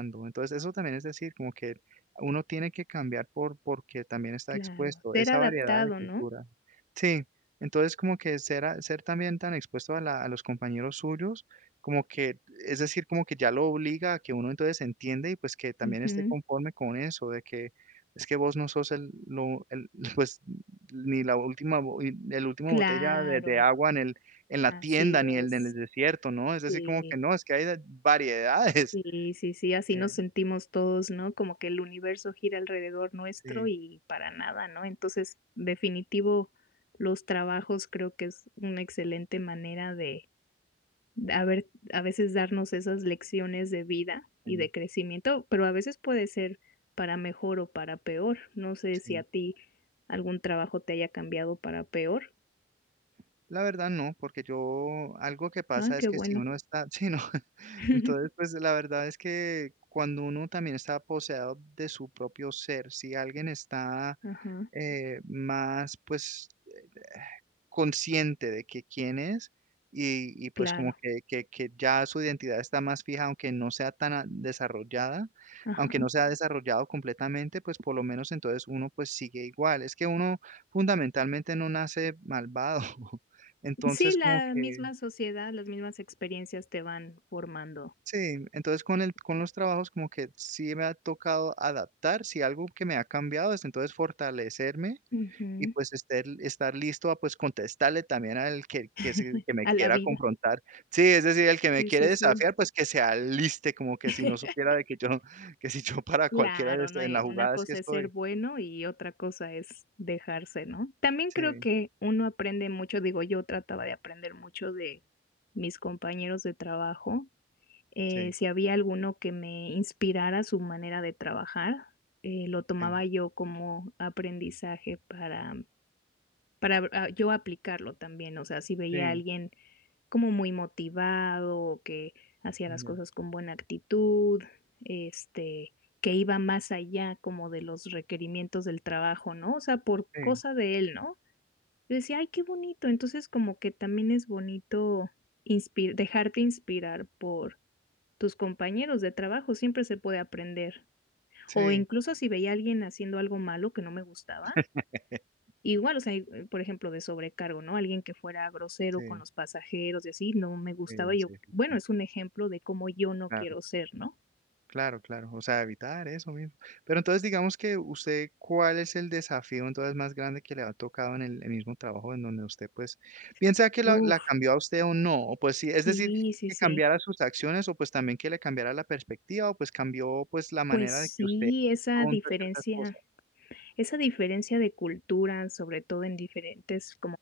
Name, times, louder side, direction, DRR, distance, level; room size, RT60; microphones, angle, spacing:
voice 1, 0.0-1.7 2.2-5.9 6.2-6.4 7.0-7.2 7.6-11.4 11.8-17.7 18.2-20.6 20.9-24.1 24.5-28.9 30.0-30.1 33.4-33.7 44.5-44.6 49.1-49.2 53.5-56.0 56.3-64.2 64.7-67.4 67.7-69.5 69.9-83.2 83.6-84.8 88.1-95.0 95.8-108.1 111.4-111.6 118.1-118.3 122.8-122.9 128.9-129.2 132.7-132.9 140.1-140.4 151.5-151.8 154.6-154.7 155.1-155.2 159.0-159.2 160.9-161.1 163.3-163.4 164.7-176.1 176.6-181.5 182.0-182.2 182.8-182.9, right 4 dB, 45° right, 0.6 m, -30 dB
voice 2, 4.5-6.3 15.8-16.4 22.7-23.6 24.7-25.5 26.7-27.1 28.9-35.3 35.6-36.5 37.0-40.2 41.2-46.6 47.0-49.5 50.1-52.3 55.8-56.4 57.8-58.2 64.2-64.7 70.6-70.9 75.7-76.1 83.9-85.9 86.2-87.9 95.1-95.7 99.0-100.2 101.8-102.4 104.1-104.5 106.3-109.6 110.0-115.0 115.5-117.3 118.0-121.9 122.2-125.6 126.6-129.5 130.1-132.1 132.4-134.5 134.8-135.7 136.0-141.1 141.9-145.1 145.5-147.5 148.2-150.8 151.4-154.6 155.6-164.1 173.8-174.1 175.9-176.8 180.7-182.9 183.5-187.2, left 2 dB, 55° left, 1.4 m, -31 dB
open air
head